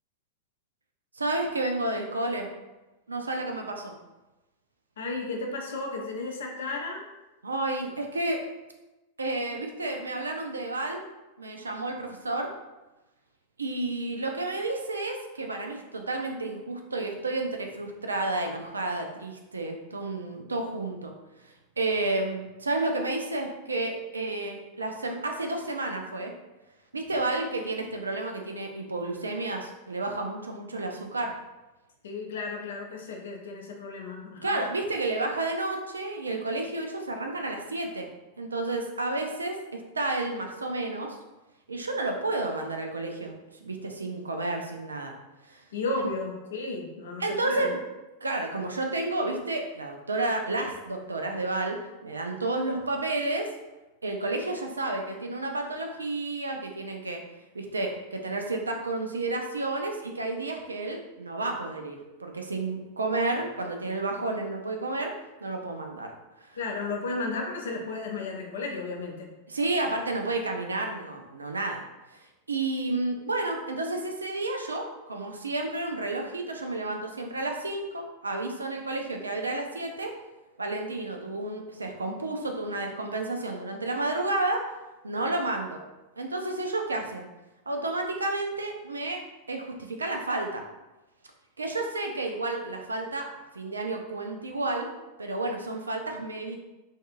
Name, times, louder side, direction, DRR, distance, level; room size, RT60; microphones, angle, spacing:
voice 1, 1.2-2.5 3.1-3.9 7.4-8.4 9.2-11.0 11.4-12.5 13.6-21.1 21.8-26.3 26.9-31.3 34.4-38.1 38.4-41.2 41.7-43.4 43.6-45.1 45.5-45.6 47.2-47.8 48.2-53.5 54.0-57.2 57.5-65.1 65.4-66.1 66.5-66.6 69.5-71.8 72.5-80.1 80.6-84.6 85.0-85.8 86.2-87.3 87.7-89.2 89.5-90.6 91.6-94.9 95.2-96.6, right 2 dB, 75° right, 3 dB, 0.3 m, -31 dB
voice 2, 5.0-7.0 32.0-34.6 45.7-47.7 66.6-69.3, left 3 dB, 65° left, 1 dB, 0.5 m, -33 dB
2.6 x 2.4 x 2.5 m, 1.0 s
figure-of-eight pair, 90°, 0 cm